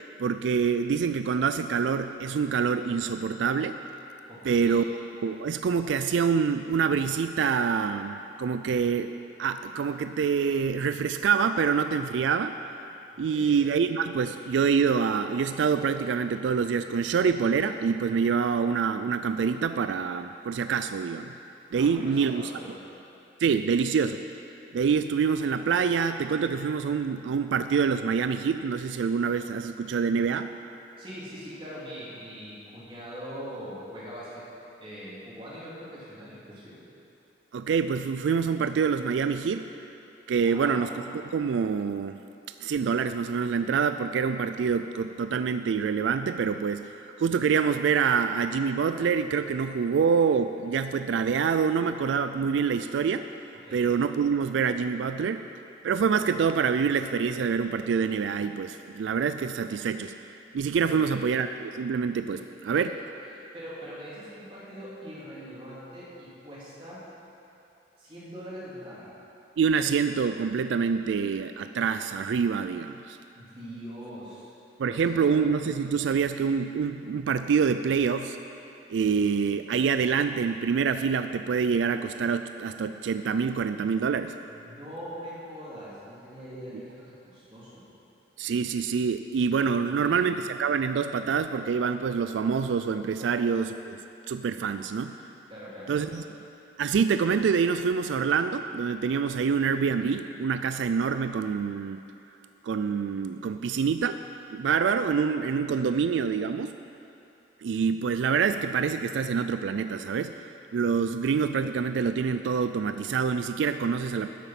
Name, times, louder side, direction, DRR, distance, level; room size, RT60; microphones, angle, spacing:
voice 1, 0.2-3.8 4.4-4.8 5.2-9.1 9.4-12.5 13.2-21.3 21.7-22.4 23.4-24.2 24.7-30.5 37.5-39.6 40.3-40.9 41.3-42.2 42.6-46.9 47.2-53.3 53.7-55.5 55.8-60.1 60.5-61.5 61.7-62.9 69.6-73.2 74.8-78.4 78.9-84.3 88.4-94.0 94.3-95.1 95.9-96.2 96.8-102.0 102.6-104.2 104.5-106.7 107.6-110.4 110.7-114.3, right 6 dB, 90° right, 9 dB, 0.3 m, -26 dB
voice 2, 4.3-4.8 13.2-13.5 21.7-22.7 31.0-34.5 34.8-36.8 40.4-40.8 53.6-53.8 60.9-61.3 62.3-62.4 62.7-63.0 63.3-67.0 68.0-69.1 73.3-74.5 74.8-75.3 84.5-87.9 89.6-90.3 93.2-93.4 95.5-96.1, equal, 30° right, -8 dB, 3.0 m, -42 dB
12.5 x 7.3 x 5.9 m, 2.8 s
head